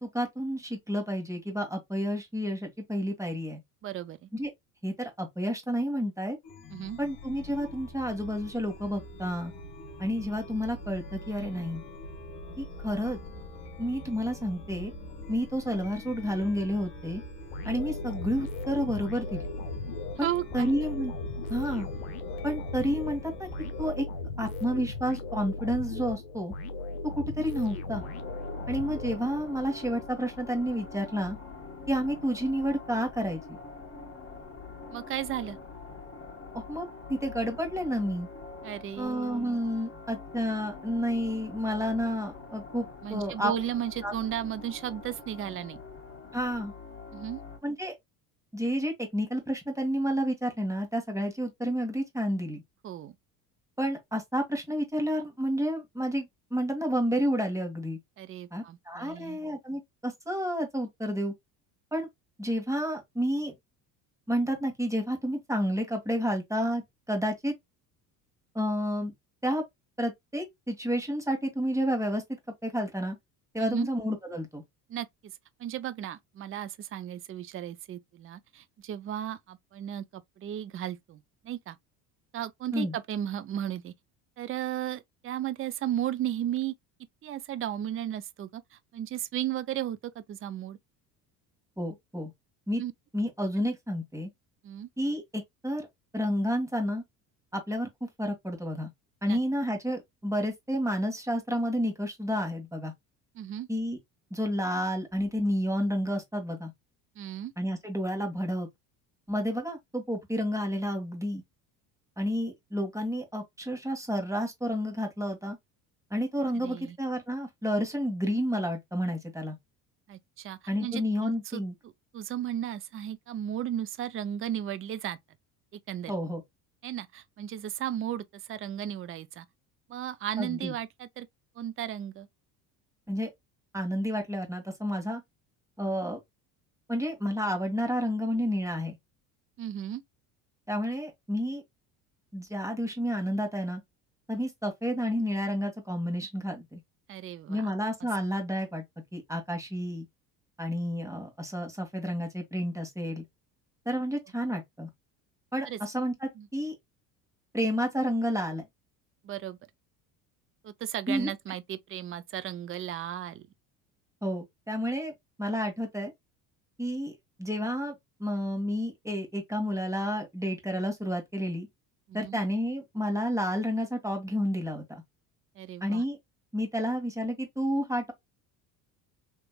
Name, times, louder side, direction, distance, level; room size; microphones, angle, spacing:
voice 1, 0.0-3.6 4.3-4.5 4.8-6.4 7.0-9.5 10.0-11.8 12.6-13.2 13.8-14.9 15.3-17.2 17.6-19.5 20.2-20.3 20.5-21.1 21.5-21.9 22.4-23.5 23.8-24.0 24.4-26.5 27.2-28.0 28.7-31.4 31.9-33.6 36.5-38.3 39.0-43.5 44.0-44.1 46.3-46.7 47.6-47.9 48.5-52.6 53.8-58.0 58.5-61.3 61.9-62.1 62.4-63.5 64.3-66.8 67.1-67.5 68.5-69.1 69.4-69.6 70.0-72.2 72.6-73.2 73.5-74.6 82.7-82.9 91.8-92.3 92.7-92.8 93.1-94.3 95.0-95.9 96.1-97.0 97.5-98.9 99.2-102.9 103.7-104.0 104.3-106.7 107.6-108.7 109.3-111.4 112.2-115.6 116.1-119.6 120.7-121.7 126.1-126.4 130.4-130.8 133.1-133.3 133.7-135.2 135.8-136.2 136.9-139.0 140.7-141.6 142.3-143.8 144.3-146.8 147.5-148.8 149.1-150.1 150.6-153.2 153.8-154.9 155.5-156.7 157.5-158.6 161.1-161.3 164.2-165.1 165.4-166.1 166.8-167.9 168.2-171.7 172.1-175.0 175.8-176.2 176.5-178.1, equal, 5° right, 1.7 m, -30 dB
voice 2, 3.8-4.3 6.7-7.0 20.2-20.7 34.9-35.6 38.6-39.6 43.0-45.8 47.1-47.4 52.8-53.2 58.2-59.4 73.6-73.9 74.9-75.3 75.6-81.8 82.3-83.9 84.4-86.7 87.2-90.8 92.8-92.9 94.6-94.9 99.3-99.4 103.4-103.7 107.2-107.5 116.5-117.0 120.1-121.6 122.1-125.2 125.7-126.1 126.8-129.5 129.9-131.3 131.6-132.3 139.6-140.0 147.1-147.7 155.7-155.8 156.4-156.5 159.2-159.6 160.6-163.4 172.1-172.4 175.6-176.0, right 11 dB, 30° right, 0.5 m, -35 dB
Chime, 6.4-23.9, left 1 dB, 55° left, 1.3 m, -44 dB
sound 1, 17.5-29.7, left 3 dB, 70° left, 0.9 m, -37 dB
sound 2, 27.9-47.6, left 4 dB, 25° left, 1.6 m, -45 dB
3.3 x 3.0 x 2.2 m
hypercardioid pair, 75°, 47 cm